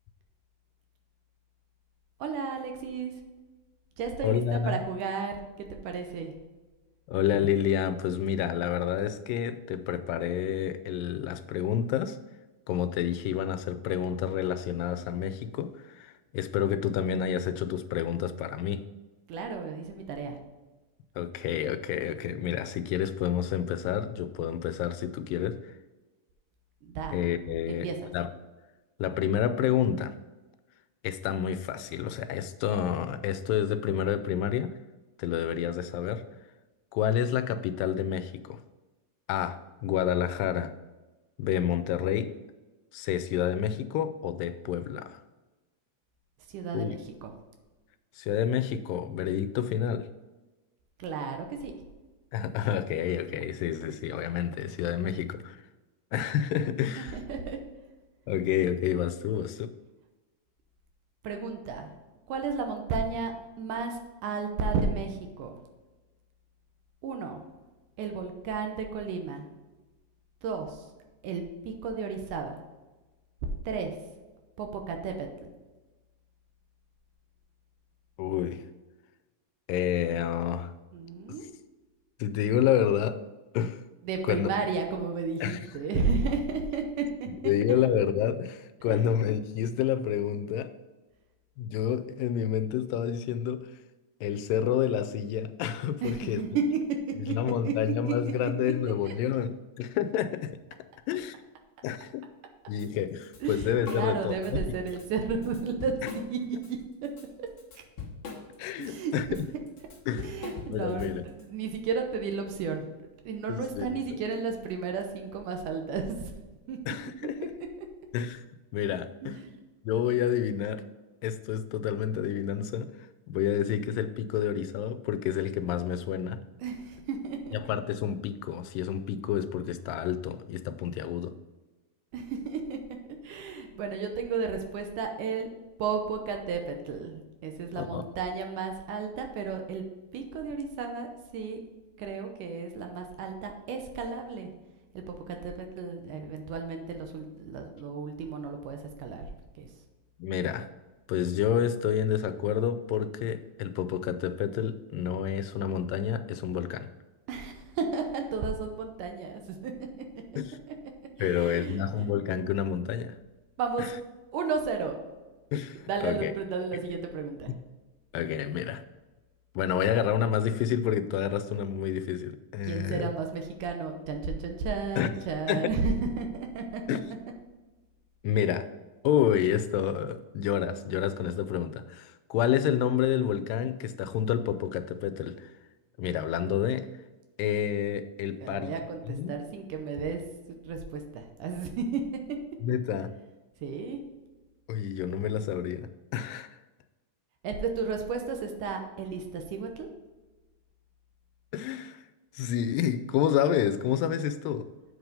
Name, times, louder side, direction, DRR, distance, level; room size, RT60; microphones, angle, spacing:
voice 1, 2.2-3.1 4.0-6.4 19.3-20.4 26.8-27.2 27.7-28.0 46.5-47.3 51.0-51.7 57.0-57.6 61.2-61.9 62.3-63.3 63.6-65.6 67.0-67.4 68.0-69.5 70.4-70.8 71.2-72.6 73.7-74.0 74.6-75.5 80.9-81.4 84.0-87.5 88.8-89.0 96.0-96.6 97.3-97.4 97.6-99.1 103.4-105.9 106.3-107.1 107.4-107.5 107.7-107.8 108.8-109.1 110.1-112.9 113.3-116.3 116.7-116.9 117.4-117.5 119.2-119.5 126.6-127.6 132.1-132.8 133.2-135.5 135.8-139.9 140.1-141.6 142.0-144.5 144.9-149.2 149.6-149.7 157.3-160.0 161.2-162.0 163.6-163.9 164.3-165.0 165.9-167.5 172.6-177.0 178.4-178.5 188.4-192.0 193.6-194.0 197.4-199.9, right 5 dB, 75° right, 4 dB, 2.3 m, -33 dB
voice 2, 4.2-4.8 7.1-12.2 12.7-18.8 21.2-25.7 27.1-27.9 28.1-28.3 29.0-30.1 31.0-34.7 35.2-36.2 36.9-38.6 39.3-40.7 41.4-42.3 42.9-45.2 46.7-47.0 48.2-50.1 52.3-55.6 56.1-57.2 58.3-59.7 78.2-78.6 79.7-80.7 82.2-83.2 83.5-83.8 84.2-84.5 85.4-85.6 87.3-90.7 91.6-93.7 94.2-96.4 97.3-100.6 101.1-101.4 101.8-102.2 102.7-104.6 108.6-109.3 110.1-110.3 110.7-111.2 113.5-114.0 116.9-117.5 118.1-118.5 118.7-119.4 119.9-120.8 121.2-122.9 123.3-126.4 127.5-131.3 137.8-138.0 150.2-150.7 151.1-156.9 160.4-160.5 161.2-163.2 163.8-163.9 165.5-166.3 167.5-167.6 168.1-168.8 169.6-173.1 175.0-175.1 175.5-175.7 176.9-177.0 178.2-178.7 179.0-185.5 186.0-186.9 187.4-188.7 189.1-189.3 192.6-193.1 194.7-196.6 201.5-202.0 202.4-204.7, left 10 dB, 90° left, 11 dB, 2.2 m, -29 dB
Drum kit / Drum, 102.8-102.9 103.2-104.5 104.9-105.1 105.4-106.7 107.0-111.4, left 5 dB, 50° left, 1.6 m, -41 dB
7.9 x 4.8 x 5.2 m, 1.2 s
omnidirectional pair, 3.8 m